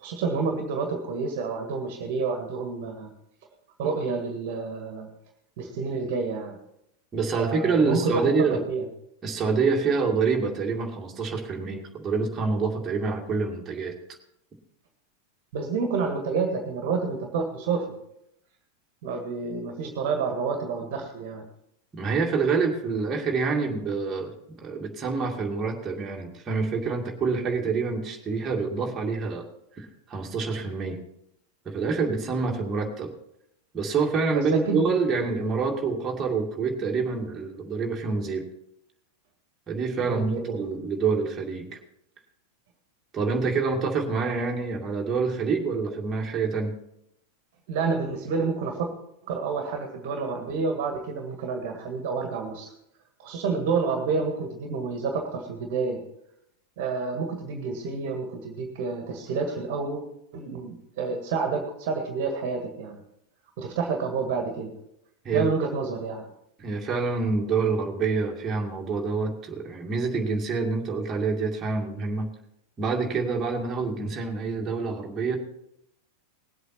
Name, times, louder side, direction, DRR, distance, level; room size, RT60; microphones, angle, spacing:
voice 1, 0.0-3.1 3.8-5.1 5.6-6.6 7.4-8.8 15.5-17.9 19.0-21.4 34.3-34.9 40.0-40.6 47.7-48.9 49.3-52.7 53.2-56.0 56.8-60.0 60.3-63.0 63.6-64.8 65.3-66.3, right 4 dB, 50° right, 4 dB, 1.8 m, -29 dB
voice 2, 7.1-8.6 9.2-13.9 22.0-29.5 29.7-31.0 31.7-33.1 33.7-38.5 39.7-41.8 43.1-46.7 65.2-65.4 66.6-72.3 72.8-75.4, right 4 dB, 20° right, -1 dB, 2.4 m, -27 dB
19.0 x 8.1 x 4.4 m, 0.78 s
figure-of-eight pair, 90°, 0 cm